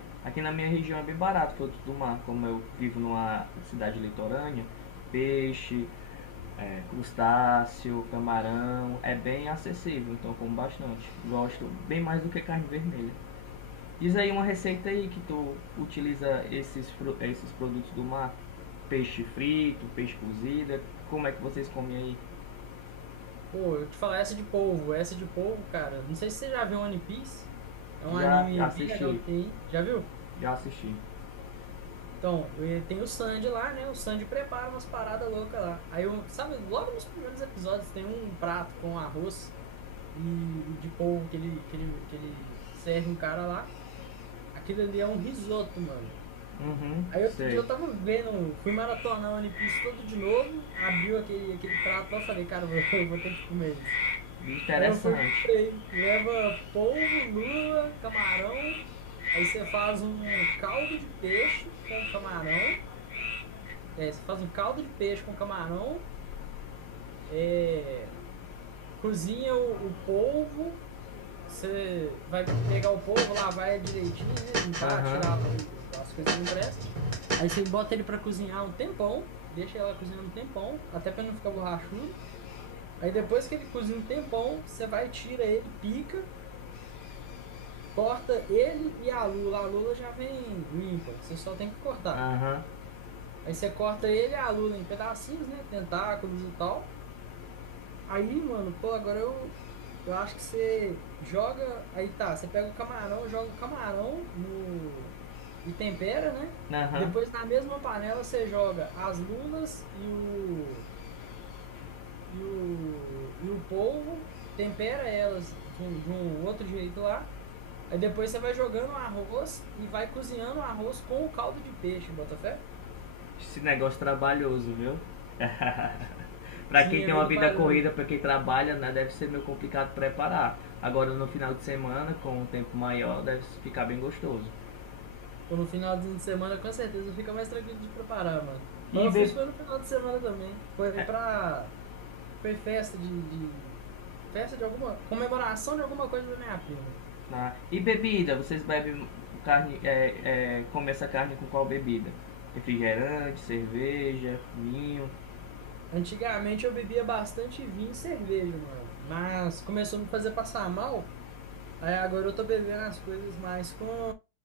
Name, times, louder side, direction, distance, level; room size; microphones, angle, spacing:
voice 1, 0.4-1.7 2.0-3.4 3.8-4.5 5.1-5.8 6.6-6.8 7.2-9.6 9.9-11.0 11.3-11.5 11.9-13.1 14.0-15.5 16.0-16.6 17.0-17.3 17.6-17.8 18.1-18.3 18.9-19.1 19.4-19.7 20.0-20.1 20.4-20.8 21.1-21.3 21.8-22.1 28.2-28.7 29.0-29.2 30.4-30.6 46.6-47.0 47.4-47.6 54.7-55.3 74.8-75.2 92.1-92.6 106.7-107.1 123.6-125.0 125.4-125.9 126.7-127.9 128.2-129.4 129.7-130.5 130.8-133.4 133.8-134.4 138.9-139.3 147.3-148.9 149.5-152.0 152.7-155.0, left 7 dB, 70° left, 1.0 m, -29 dB
voice 2, 23.5-27.4 28.0-30.1 32.2-39.5 40.1-43.7 44.5-46.2 47.1-53.9 54.8-55.2 55.4-58.8 59.3-62.8 64.0-66.1 67.3-68.1 69.0-70.8 71.5-76.9 77.4-82.2 83.0-86.3 88.0-92.3 93.4-96.9 98.1-99.5 100.1-105.1 105.6-106.6 106.9-110.9 112.3-114.3 114.6-117.3 117.9-122.6 126.8-127.8 135.5-138.7 138.9-141.7 142.4-143.8 144.3-147.0 155.9-161.1 161.8-164.1, right 10 dB, 75° right, 1.2 m, -32 dB
sound 1, 48.7-49.1 49.5-49.9 50.2-51.1 51.6-52.4 52.7-53.5 53.8-54.2 54.4-54.7 55.1-55.5 55.9-56.6 56.9-57.8 58.1-58.8 59.2-59.9 60.2-61.0 61.3-61.6 61.8-62.2 62.4-62.8 63.1-63.7, left 4 dB, 45° left, 1.3 m, -31 dB
sound 2, 72.5-73.5 73.8-74.9 75.2-75.6 75.9-77.7, right 1 dB, 45° right, 0.6 m, -30 dB
5.0 x 2.7 x 3.0 m
omnidirectional pair, 2.3 m